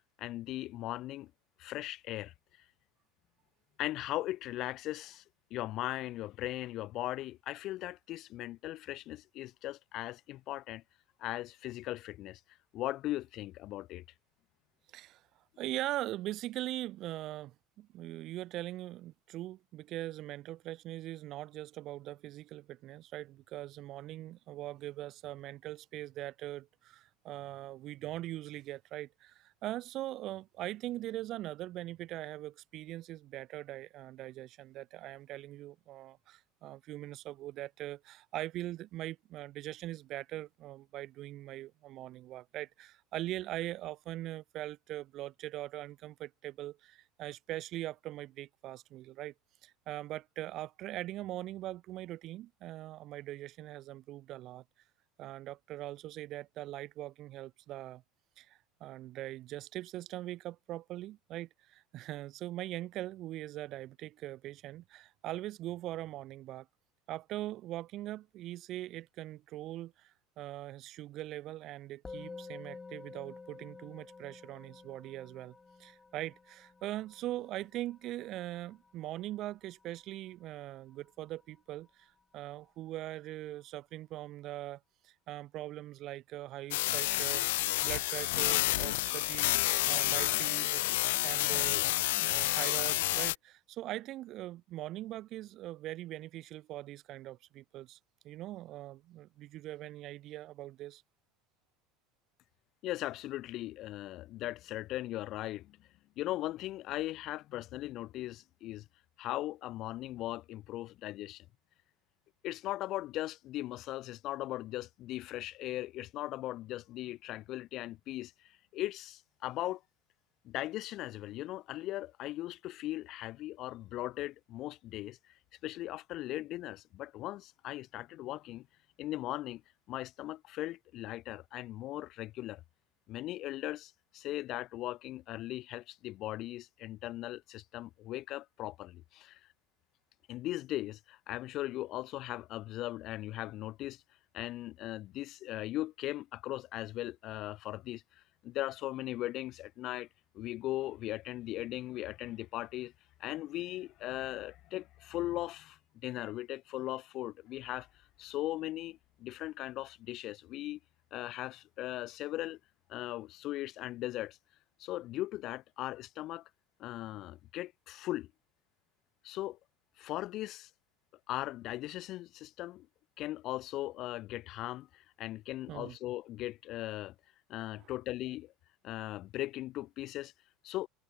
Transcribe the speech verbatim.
and the morning fresh air, and how it relaxes your mind, your brain, your body. I feel that this mental freshness is just as important as physical fitness. What do you think about it? Uh, yeah, basically, uh, you you are telling true because mental freshness is not just about the physical fitness, right? Because the morning walk gives us a mental space that uh, uh, we don't usually get, right? Uh, so uh, I think there is another benefit I have experienced is better di- uh, digestion that I am telling you uh, a few minutes ago that uh, I feel that my uh, digestion is better um, by doing my uh, morning walk, right? Earlier, I often uh, felt uh, bloated or uncomfortable, uh, especially after my breakfast meal, right? Um, but uh, after adding a morning walk to my routine, uh, my digestion has improved a lot. And doctor also say that the light walking helps the and digestive system wake up properly, right? So my uncle, who is a diabetic uh, patient, always go for a morning walk. After walking up, he say it control uh, his sugar level and keeps him active without putting too much pressure on his body as well, right? Uh, so I think uh, morning walk especially uh, good for the people uh, who are uh, suffering from the um, problems like uh, high pressure, blood pressure, obesity, uh, diabetes, and uh, uh, thyroid, right? So I think uh, morning walk is uh, very beneficial for these kind of peoples. You know, uh, did you have any idea about this? Yes, absolutely. Uh, that's certain. You're right. You know, one thing I have personally noticed is how a morning walk improves digestion. It's not about just the muscles, it's not about just the fresh air, it's not about just the tranquility and peace. It's about digestion as well. You know, earlier I used to feel heavy or bloated most days, especially after late dinners, but once I started walking in the morning, my stomach felt lighter and more regular. Many elders say that walking early helps the body's internal system wake up properly. In these days, I'm sure you also have observed and you have noticed, and uh, this uh, you came across as well. Uh, for this, there are so many weddings at night. We go, we attend the wedding, we attend the parties, and we uh, take full of dinner, we take full of food, we have so many different kind of dishes, we uh, have uh, several uh, sweets and desserts. So due to that, our stomach uh, get full. So for this, our digestion system can also uh, get harmed and can Hmm. also get uh, uh, totally uh, break into pieces. So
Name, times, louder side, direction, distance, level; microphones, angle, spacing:
voice 1, 0.2-1.3 1.6-2.3 3.8-5.2 5.5-10.8 11.2-12.4 12.7-14.0 102.8-105.8 106.2-108.8 109.2-111.4 112.4-118.3 118.7-119.8 120.4-125.2 125.6-128.6 129.0-129.6 129.9-132.6 133.1-139.4 140.3-144.0 144.3-148.0 148.4-150.1 150.3-152.9 153.2-157.9 158.2-160.8 161.1-162.6 162.9-164.4 164.8-166.4 166.8-168.3 169.2-169.6 170.0-170.7 171.3-172.9 173.2-177.1 177.5-178.5 178.8-180.3 180.6-180.9, left 16 dB, 50° left, 1.2 m, -38 dB
voice 2, 15.6-49.3 49.6-54.6 55.2-58.0 58.4-66.7 67.1-87.5 87.8-90.8 91.2-98.0 98.2-101.0 175.7-176.0 177.7-177.9, right 15 dB, 45° right, 2.9 m, -41 dB
Musical instrument, 72.1-81.6, left 4 dB, 15° left, 2.3 m, -51 dB
Quicktime Alternative recharged, 86.7-93.4, left 19 dB, 85° left, 0.6 m, -29 dB
supercardioid pair, 135°, 0 cm